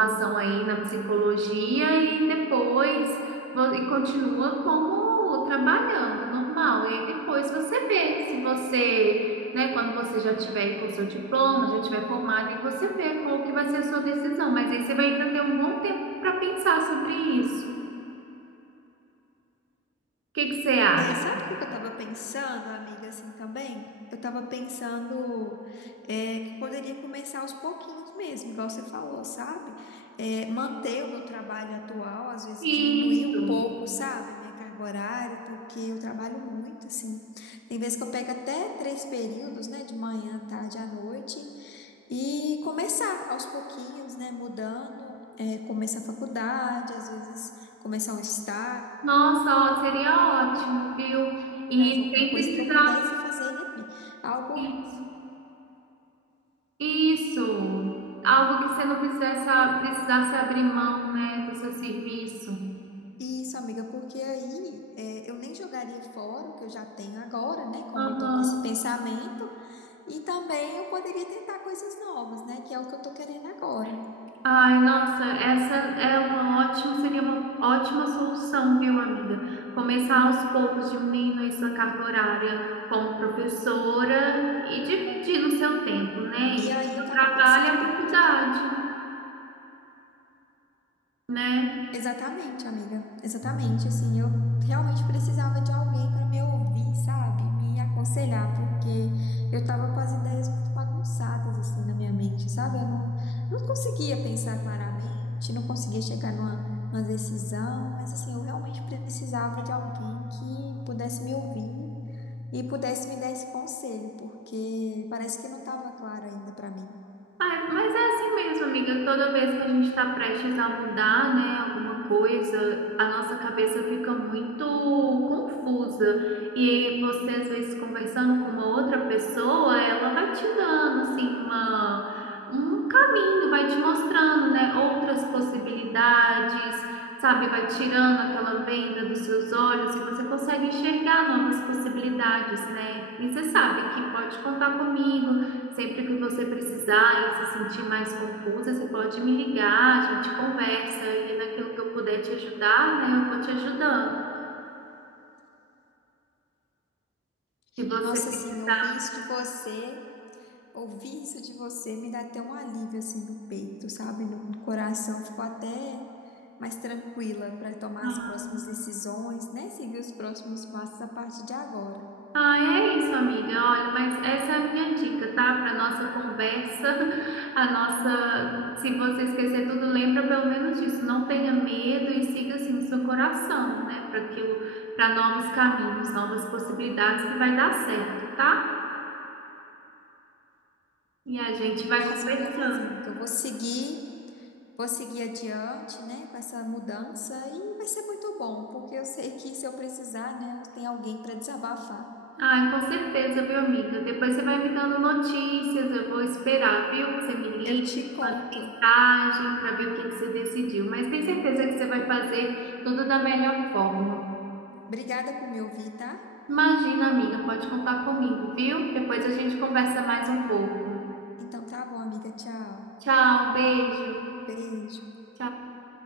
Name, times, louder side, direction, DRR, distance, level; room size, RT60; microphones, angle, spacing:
voice 1, 0.0-17.8 20.3-21.1 32.6-33.5 49.0-51.4 51.7-52.9 54.6-54.7 55.0-55.1 56.8-62.7 68.0-68.7 74.4-86.7 87.1-88.9 91.3-91.9 117.4-154.2 157.8-158.2 158.7-158.9 168.0-168.6 172.3-188.7 191.3-192.9 202.4-207.8 208.2-208.3 208.8-214.3 214.7-214.8 216.5-221.0 223.1-224.3 225.4-225.5, right 3 dB, 90° right, 6 dB, 0.5 m, -25 dB
voice 2, 21.0-47.5 47.8-48.8 51.8-54.7 63.2-74.0 86.6-87.3 87.6-87.9 91.9-106.6 106.9-111.9 112.5-117.0 157.8-160.0 160.7-166.1 166.6-172.1 192.0-194.0 194.8-202.1 207.6-208.7 214.9-216.2 221.4-222.9 224.5-225.0, left 4 dB, 60° left, 7 dB, 0.4 m, -34 dB
sound 1, 93.4-112.7, left 2 dB, 30° left, 1.7 m, -29 dB
7.3 x 6.3 x 3.5 m, 3.0 s
head